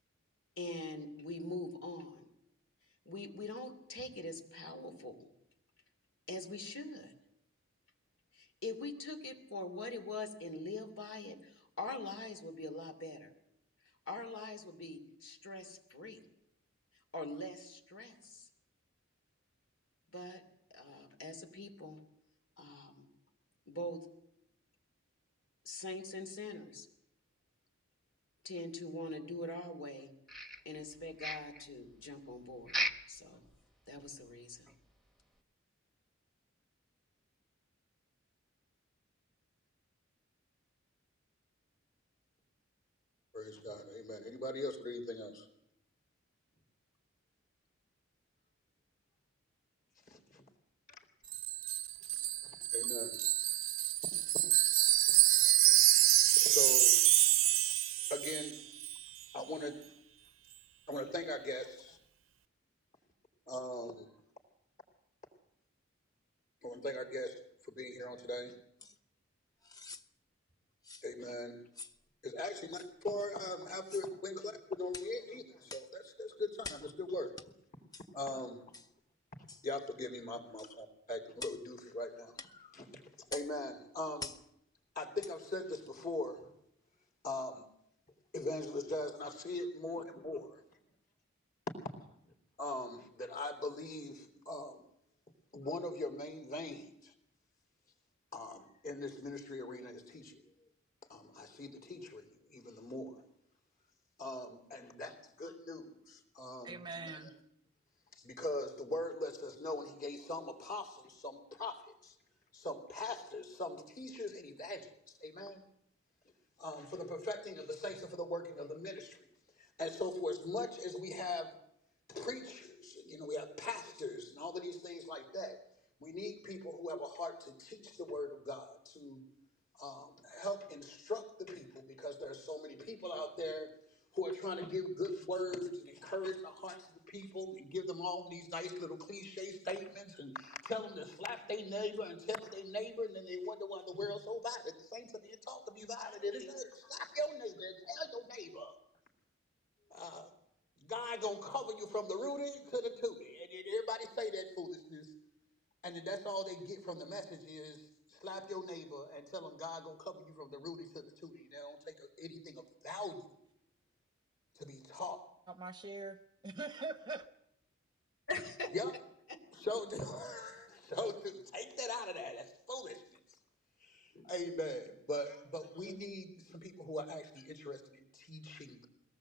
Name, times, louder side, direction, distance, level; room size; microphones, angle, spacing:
voice 1, 0.6-2.3 3.0-5.3 6.3-7.1 8.3-13.3 14.1-16.2 17.1-18.5 20.1-20.4 20.7-22.0 22.6-23.1 23.7-24.0 25.6-26.9 28.4-30.1 30.6-33.4 33.9-34.7 168.3-168.7 169.3-169.4, left 2 dB, 75° left, 3.1 m, -43 dB
sound 1, 30.3-30.9 31.2-31.6 32.7-33.2 33.5-33.6 34.1-34.2 34.7-34.8, right 1 dB, ahead, 1.1 m, -36 dB
voice 2, 43.3-45.5 50.1-50.4 50.9-51.0 52.4-53.2 54.0-54.4 56.4-57.0 58.1-58.6 59.3-59.9 60.9-62.0 63.5-64.1 66.6-68.5 71.0-71.6 72.2-77.5 78.1-78.6 79.6-84.3 84.9-86.5 87.2-87.7 88.3-90.6 91.7-92.0 92.6-94.8 95.5-97.1 98.3-100.4 101.1-103.2 104.2-107.4 108.1-112.1 112.5-115.6 116.6-119.3 119.6-121.5 122.1-125.6 126.0-129.2 129.8-133.7 134.1-148.8 149.9-150.3 150.8-155.1 155.8-163.4 164.5-165.2 168.7-168.9 169.5-173.0 173.8-178.9, left 1 dB, 45° left, 3.4 m, -41 dB
Wind chime, 51.3-58.6 58.8-59.0, right 15 dB, 85° right, 0.7 m, -27 dB
sound 2, 68.8-69.0 69.6-70.1 70.8-71.1 71.7-72.0 72.7-72.9 73.8-74.1 74.9-75.1 75.7-75.9 76.6-76.9 77.4-77.5 77.9-78.1 78.7-78.9 79.5-79.7 80.6-80.7 81.4-81.6 82.4-82.5 83.3-83.5 84.2-84.5 85.2-85.4 85.8-85.9, left 3 dB, 20° left, 0.8 m, -47 dB
voice 3, 106.6-107.3 165.5-167.3, right 3 dB, 20° right, 0.8 m, -43 dB
22.5 x 18.0 x 7.8 m
head